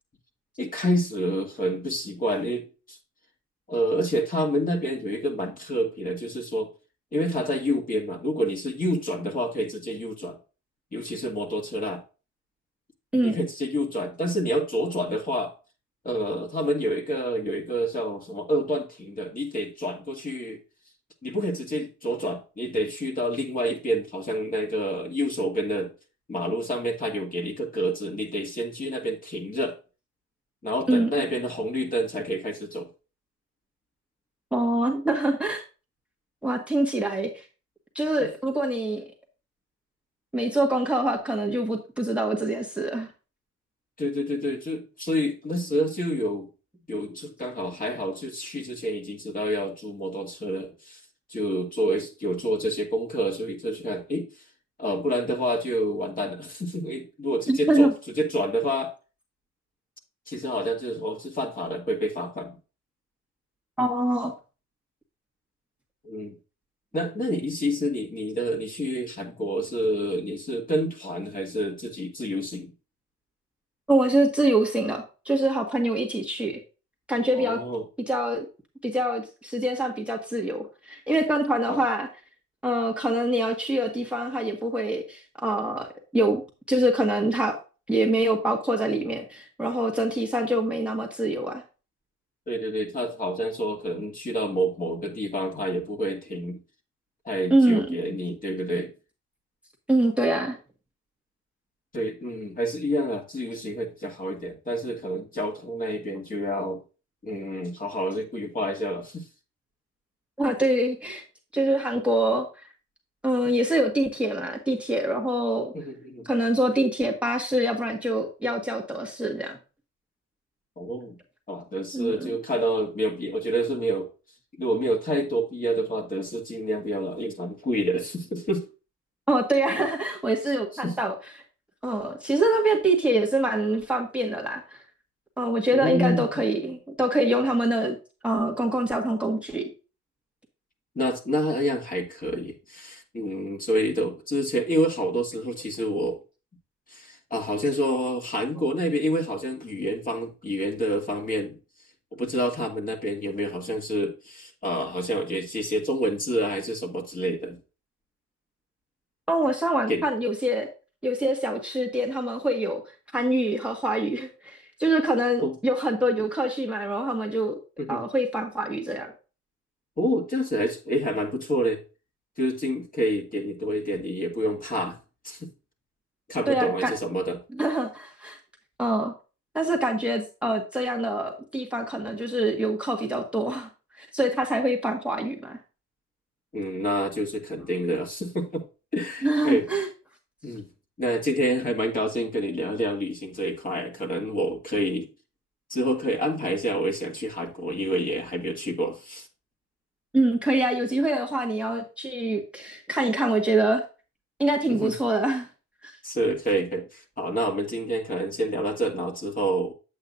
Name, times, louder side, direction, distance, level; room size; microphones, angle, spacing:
voice 1, 0.6-3.0 3.7-6.7 7.1-10.4 10.9-12.0 13.2-15.5 16.0-20.6 21.2-25.9 26.3-29.8 30.6-32.9 38.2-38.3 44.0-46.5 46.9-51.0 51.3-54.3 54.8-57.9 58.2-58.9 60.3-62.6 66.0-66.3 66.9-72.7 77.4-77.9 81.7-81.8 92.5-96.6 97.2-98.9 101.9-106.8 107.2-109.3 115.7-116.3 120.8-121.2 121.5-124.1 124.6-128.7 129.7-129.9 130.7-131.0 135.7-136.3 141.0-146.2 146.9-151.6 152.1-157.6 159.9-160.0 165.4-165.6 167.8-168.0 170.0-171.8 172.4-175.0 175.2-175.5 176.3-177.4 186.5-188.6 188.9-189.7 190.4-190.7 191.0-195.1 195.7-199.3 204.7-204.9 206.0-209.7, equal, 30° left, 2.3 m, -28 dB
voice 2, 34.5-35.6 36.4-37.4 38.0-39.0 40.3-43.1 57.5-57.9 63.8-64.3 73.9-76.6 77.1-77.6 78.1-78.4 78.8-82.1 82.6-86.4 86.7-87.6 87.9-91.6 97.5-98.0 99.9-100.6 110.4-111.2 111.5-112.5 113.2-115.7 116.3-119.6 121.9-122.3 129.3-131.2 131.8-134.8 135.4-138.0 138.2-139.6 159.3-160.7 161.0-162.8 163.1-167.6 167.9-169.1 176.5-176.9 177.6-178.4 178.8-179.1 179.5-183.7 184.0-185.6 189.2-189.9 200.1-203.8 204.4-205.5 205.8-206.0, right 1 dB, 5° right, 1.7 m, -25 dB
8.6 x 8.0 x 2.7 m
cardioid pair, 90°, 30 cm